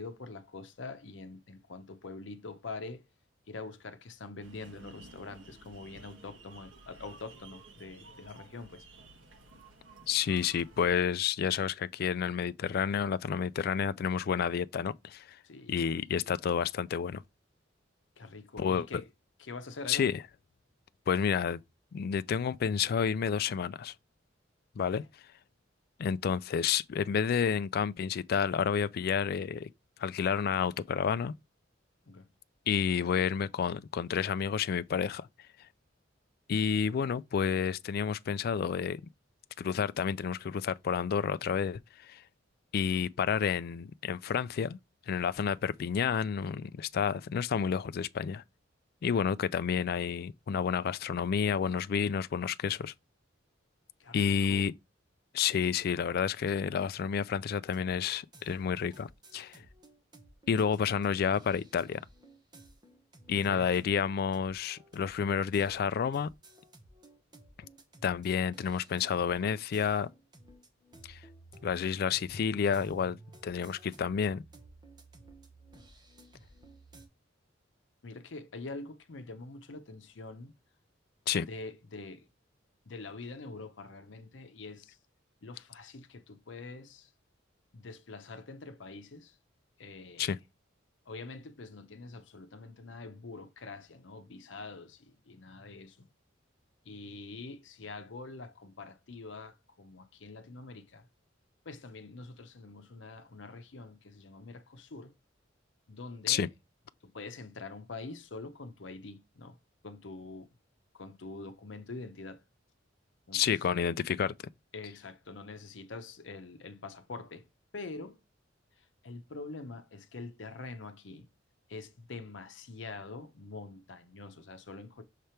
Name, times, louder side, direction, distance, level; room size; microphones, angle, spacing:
voice 1, 0.0-3.0 3.5-8.9 15.4-15.8 18.2-19.1 19.4-20.1 25.0-25.1 32.1-32.3 54.0-54.7 59.6-59.7 63.3-63.7 78.0-80.5 81.3-82.3 82.9-85.0 85.4-87.1 87.7-89.4 89.8-90.4 91.1-96.1 96.8-101.1 101.6-105.1 105.9-106.5 107.0-109.6 109.8-110.5 110.9-112.4 113.3-113.6 114.7-117.5 117.7-118.2 118.8-121.3 121.7-125.0, left 3 dB, 70° left, 0.8 m, -45 dB
sound 1, 4.4-11.0, right 2 dB, 85° right, 1.3 m, -54 dB
voice 2, 10.1-15.4 15.7-17.2 18.6-19.0 19.9-20.2 21.1-21.6 21.9-23.9 24.8-25.0 26.0-29.7 30.0-31.3 32.7-35.3 36.5-39.0 39.6-42.2 42.7-44.8 45.1-48.4 49.0-52.9 54.1-54.7 55.3-59.6 60.5-62.0 63.3-66.3 68.0-70.1 71.1-71.2 71.6-73.2 73.4-74.4 81.3-81.5 90.2-90.4 106.3-106.5 113.3-114.3, left 7 dB, 55° left, 0.3 m, -30 dB
sound 2, 57.6-77.1, right 2 dB, 25° right, 1.2 m, -55 dB
6.6 x 3.3 x 4.4 m
head